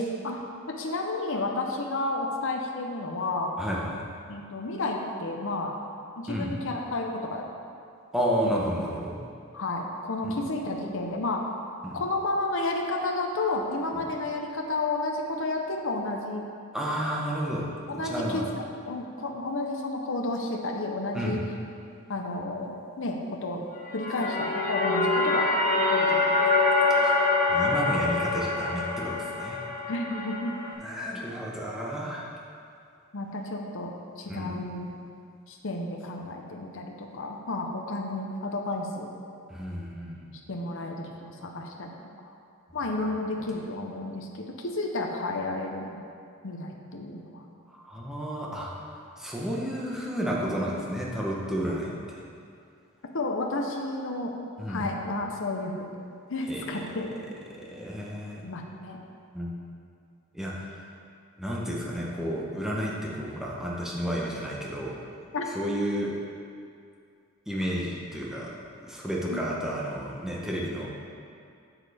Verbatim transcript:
あ、まちなみに私がお伝えしているのは、はい。えっと、未来って、まあ、自分にうん。キャラ変えることができる。ああ、なるほど、なるほど。はい。そのうん。気づいた時点で、まあ、うん。このままのやり方だと、今までのやり方を同じことやってれば同じ、ああ、なるほど。同じ決、違うんだ。おこ同じその行動をしてたり、同じ、うん。あの、ね、ことを繰り返した結果、同じことが起こるじゃないですか。今のやり方じゃダメってことですね。なるほど。またちょっと違うん。う視点で考えてみたりとか、まあ他にアドバイスうん。してもらえる人を探したりとか、まあいろいろできるとは思うんですけど、気づいたら変えられる未来っていうのは。ああ、あ、そういう風なことなんですね、タロット占いって。あと私の、うん。はい、はそういうふうに使っていへえ。ますね。うん。いや、なんていうんですかね、こう、占いってこう、ほら、あんた死ぬわよじゃないけど、そういうイメージというか、それとか、あとあのね、テレビの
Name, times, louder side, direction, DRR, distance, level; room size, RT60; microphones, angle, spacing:
voice 1, 0.0-3.5 4.3-5.7 6.2-7.5 9.5-11.4 11.9-16.5 17.9-21.4 22.1-26.4 29.9-30.5 33.1-34.9 35.5-39.1 40.5-41.9 42.2-42.3 42.7-46.0 46.4-47.4 53.1-54.3 54.7-55.9 56.3-57.1 58.4-59.0 65.3-65.5 69.3-69.4, left 2 dB, 60° left, 1 dB, 0.7 m, -31 dB
voice 2, 3.6-4.0 6.3-6.5 8.1-9.2 10.2-10.3 11.8-12.0 16.7-17.7 17.9-18.5 21.1-21.4 27.0-29.6 30.8-32.3 34.3-34.6 39.5-40.3 47.7-48.7 49.2-52.2 54.6-54.9 56.5-56.8 57.5-58.4 59.3-59.5 60.3-60.8 61.4-65.0 65.5-66.1 67.5-70.9, equal, ahead, -4 dB, 1.0 m, -31 dB
sound 1, 23.8-30.7, left 3 dB, 45° left, 1.0 m, -25 dB
8.1 x 7.3 x 3.5 m, 2.4 s
head